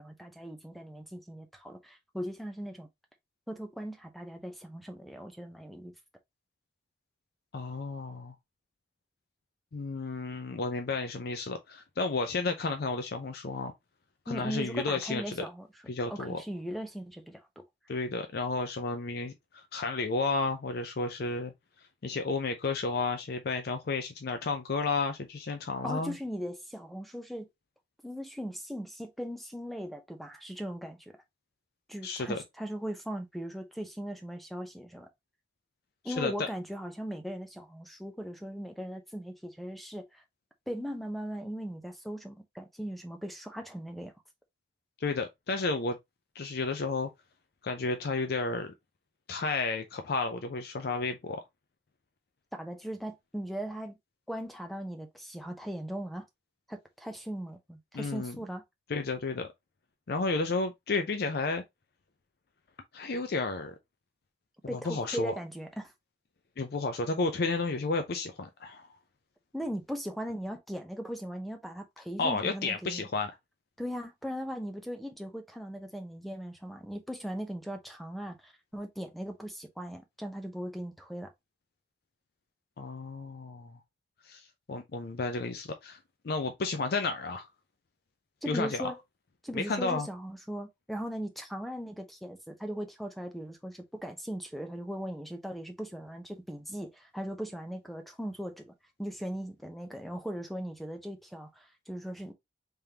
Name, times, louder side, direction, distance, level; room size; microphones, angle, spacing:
voice 1, 0.0-2.9 3.5-5.9 14.3-15.7 16.1-17.6 25.8-27.5 28.0-31.2 31.9-35.1 36.0-40.2 40.7-44.1 52.6-54.0 54.3-56.3 56.7-58.6 64.7-65.9 69.5-73.1 73.8-81.3 88.4-89.0 89.4-98.7 99.0-102.3, equal, ahead, 0.6 m, -39 dB
voice 2, 7.5-8.3 9.7-13.7 14.3-15.4 15.9-16.4 17.9-21.5 22.0-26.2 32.0-32.4 36.0-36.5 45.0-46.0 46.4-47.1 47.6-48.7 49.3-51.4 57.9-58.4 58.9-59.5 60.1-61.6 62.9-63.7 64.7-65.3 66.6-68.9 72.2-73.3 82.8-83.8 84.3-86.0 86.2-87.5 88.5-88.9 89.5-90.1, left 3 dB, 55° left, 0.5 m, -32 dB
3.5 x 3.4 x 2.8 m
head